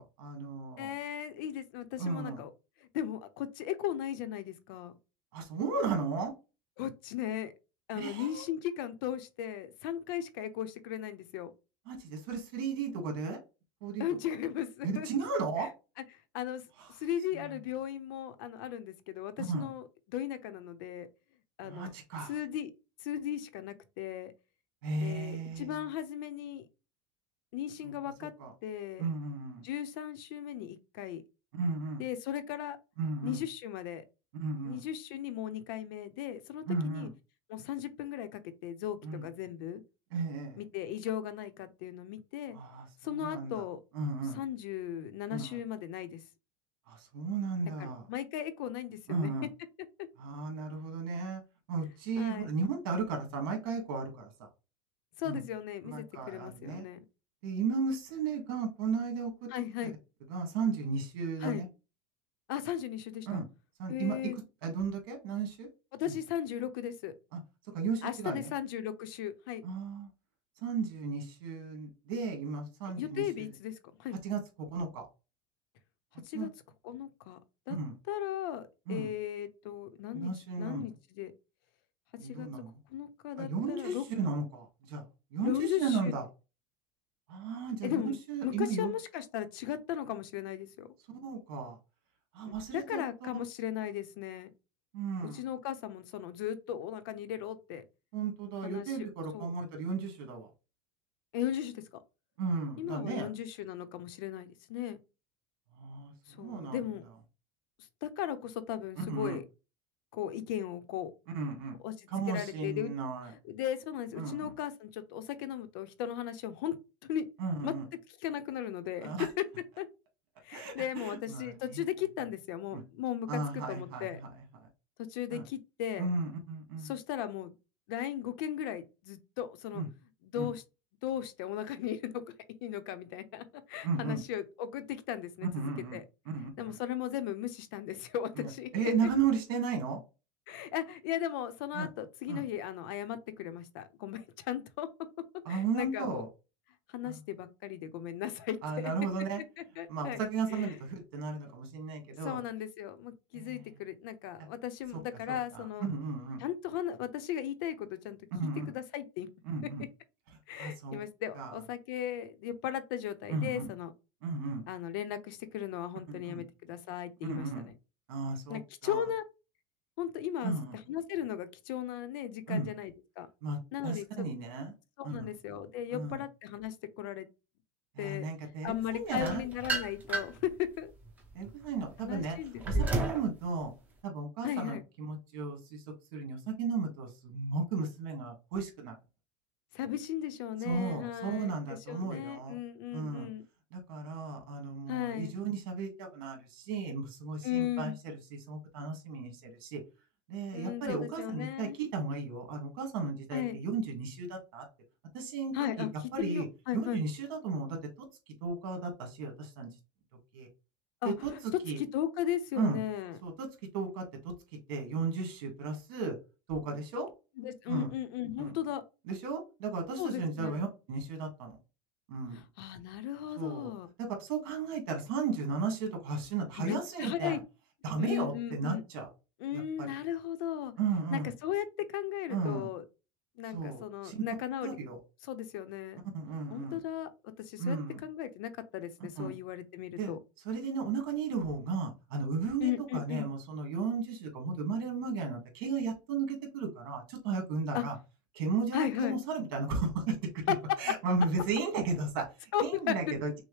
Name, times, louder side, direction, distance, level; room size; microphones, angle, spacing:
voice 1, 0.0-0.9 2.0-2.4 5.3-6.3 8.0-8.4 11.9-13.4 13.8-14.0 14.8-15.7 17.4-17.5 19.4-19.7 21.6-22.3 24.8-25.7 27.8-27.9 28.4-28.5 29.0-29.6 31.5-32.0 33.0-33.4 34.3-34.8 36.7-37.1 39.0-39.3 40.1-40.6 42.5-42.9 43.1-43.6 43.9-44.4 45.3-45.6 46.9-48.1 49.1-49.5 50.2-51.4 51.7-54.3 55.2-55.4 55.9-56.9 57.4-59.5 59.8-59.9 60.3-61.7 63.3-63.4 63.8-64.2 64.6-65.7 66.1-66.2 67.3-67.4 67.7-68.5 69.6-70.1 70.6-73.5 74.2-75.1 76.3-76.5 77.7-77.9 78.9-79.1 80.1-80.9 82.2-82.8 83.4-85.0 85.3-86.2 87.3-88.0 88.3-88.9 91.1-91.8 92.3-93.0 94.9-95.4 98.1-100.5 102.4-103.3 105.8-107.0 109.0-109.4 111.3-111.8 112.1-113.3 114.2-114.5 117.4-117.9 119.0-119.3 120.5-121.8 122.7-122.8 123.3-124.2 125.3-125.4 126.0-126.9 129.7-129.9 130.4-130.5 133.8-134.2 135.5-136.0 136.3-136.5 138.4-140.0 141.7-141.9 142.3-142.4 145.5-146.3 147.0-147.2 148.6-149.4 149.9-152.4 153.3-153.7 154.4-154.5 155.3-156.4 158.3-158.7 159.5-159.8 160.6-161.0 161.3-161.5 163.3-163.6 164.2-164.7 166.1-166.4 167.2-167.7 168.1-169.0 170.4-170.8 172.5-172.7 173.4-174.7 175.0-175.3 175.9-176.2 178.0-179.4 181.3-182.4 182.6-183.7 184.0-185.8 186.1-189.0 190.6-192.6 192.9-193.3 193.7-199.8 200.3-204.6 205.1-205.9 206.1-206.5 206.7-207.8 208.4-209.7 210.3-210.5 211.0-211.8 212.5-212.8 213.2-213.5 213.7-214.3 214.7-216.2 216.5-217.1 217.7-217.9 218.4-218.5 219.1-221.6 222.1-222.4 223.4-223.7 224.0-227.4 227.8-229.1 229.5-229.9 230.8-231.3 232.3-232.7 233.5-234.3 234.6-235.0 236.1-236.8 237.6-238.0 239.2-239.3 240.0-240.1 240.5-248.0 248.3-253.4, right 4 dB, 70° right, 1.9 m, -35 dB
voice 2, 0.8-2.5 2.9-4.9 6.8-7.5 7.9-11.5 14.0-15.1 15.6-15.7 16.3-16.6 17.0-21.1 21.6-21.9 22.3-22.7 23.0-24.3 25.0-26.7 27.5-28.3 28.6-29.1 29.6-31.2 32.0-32.8 33.2-34.0 34.6-37.1 37.5-39.8 40.6-42.6 43.0-43.8 44.3-46.2 47.8-49.3 52.2-52.5 55.2-57.0 59.5-59.9 61.4-61.6 62.5-63.4 63.9-64.4 65.9-67.1 68.0-69.6 73.0-74.2 76.2-76.5 76.8-77.4 77.7-77.8 78.1-80.3 80.6-81.3 82.3-82.5 82.9-84.1 85.4-86.1 87.8-88.2 88.4-90.9 92.5-94.5 95.2-97.8 98.6-99.1 99.3-99.5 101.3-101.8 102.8-105.0 106.3-107.0 108.0-109.4 110.1-111.1 111.8-111.9 112.3-112.9 113.3-116.8 117.0-117.3 117.6-117.7 118.2-119.4 119.8-119.9 120.4-124.2 125.0-126.1 126.8-127.5 127.9-129.8 130.2-130.6 131.0-132.2 132.6-136.0 136.4-138.9 140.5-144.9 145.5-146.2 146.9-148.9 149.6-150.2 150.5-150.8 152.2-155.9 156.4-159.3 160.5-163.9 164.7-167.7 168.5-169.2 170.0-173.3 173.7-174.1 175.0-177.3 178.0-178.3 178.6-180.9 182.0-182.9 184.4-184.8 189.7-193.5 194.9-195.3 197.4-198.0 200.5-201.8 203.3-203.6 205.5-207.0 211.0-213.2 217.4-218.8 220.0-220.6 222.3-223.9 226.5-227.4 228.0-228.8 229.4-230.7 231.1-232.8 233.4-234.8 235.2-236.0 236.5-240.2 242.6-243.3 247.7-247.8 248.7-249.1 252.5-253.1, left 11 dB, 70° left, 0.7 m, -37 dB
sound 1, 179.1-180.5 181.0-183.3, right 2 dB, 15° right, 0.8 m, -32 dB
6.2 x 2.1 x 3.2 m
cardioid pair, 175°, 12 cm